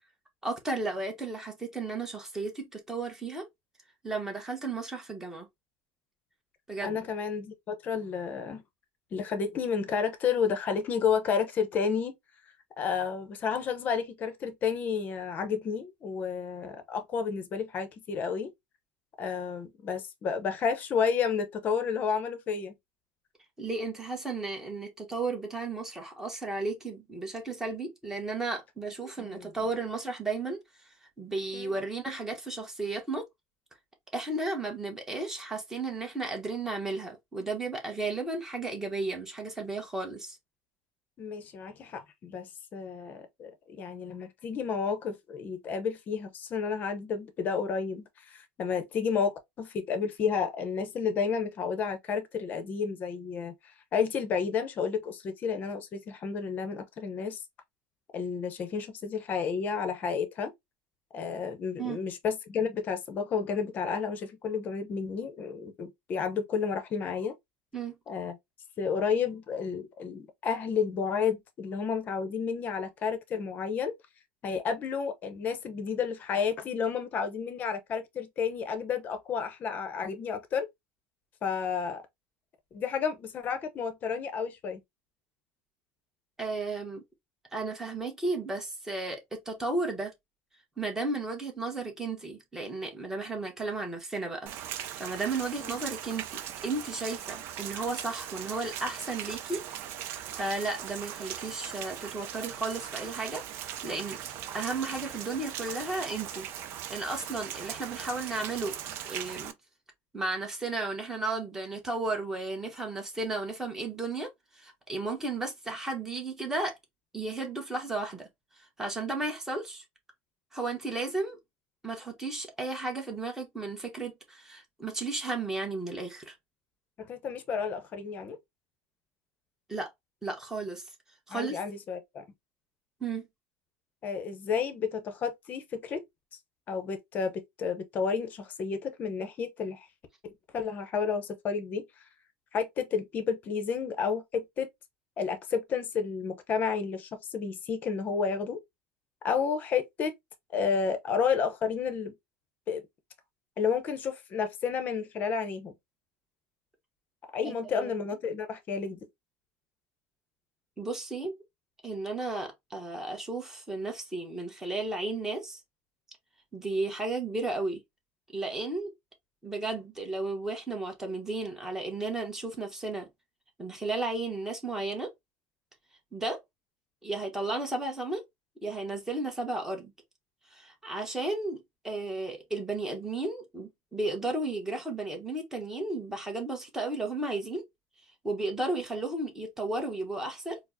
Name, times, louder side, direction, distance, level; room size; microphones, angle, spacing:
voice 1, 0.4-3.5 4.0-5.5 6.7-7.0 23.6-30.6 31.2-33.2 34.1-40.4 61.8-62.0 67.7-68.0 86.4-87.0 87.5-90.1 90.8-99.6 100.1-104.2 104.5-106.5 106.9-108.8 109.1-109.5 110.1-114.3 114.5-116.8 117.1-118.3 118.8-119.8 120.5-121.4 121.8-126.4 129.7-129.9 130.2-130.9 131.3-131.6 133.0-133.3 157.4-157.9 160.8-161.3 161.8-165.6 166.5-167.8 168.3-168.9 169.4-173.1 173.6-175.1 176.1-176.4 177.0-178.2 178.6-179.9 180.5-187.7 188.2-190.6, right 3 dB, 10° right, 1.1 m, -34 dB
voice 2, 6.8-8.6 9.1-12.2 12.8-18.5 19.2-22.8 29.2-29.5 31.5-31.7 41.2-53.5 53.9-57.4 58.1-60.5 61.1-67.4 68.1-68.4 68.8-73.9 74.4-80.7 81.4-82.0 82.7-84.8 95.6-95.8 127.0-128.4 131.3-132.2 134.0-136.0 136.7-139.9 140.2-141.8 142.5-144.7 145.2-148.6 149.2-150.1 150.5-152.1 152.7-152.8 153.6-155.7 157.3-159.0, left 6 dB, 35° left, 0.7 m, -31 dB
Rain, 94.5-109.5, right 10 dB, 50° right, 0.5 m, -39 dB
4.4 x 2.1 x 2.6 m
supercardioid pair, 140°, 5 cm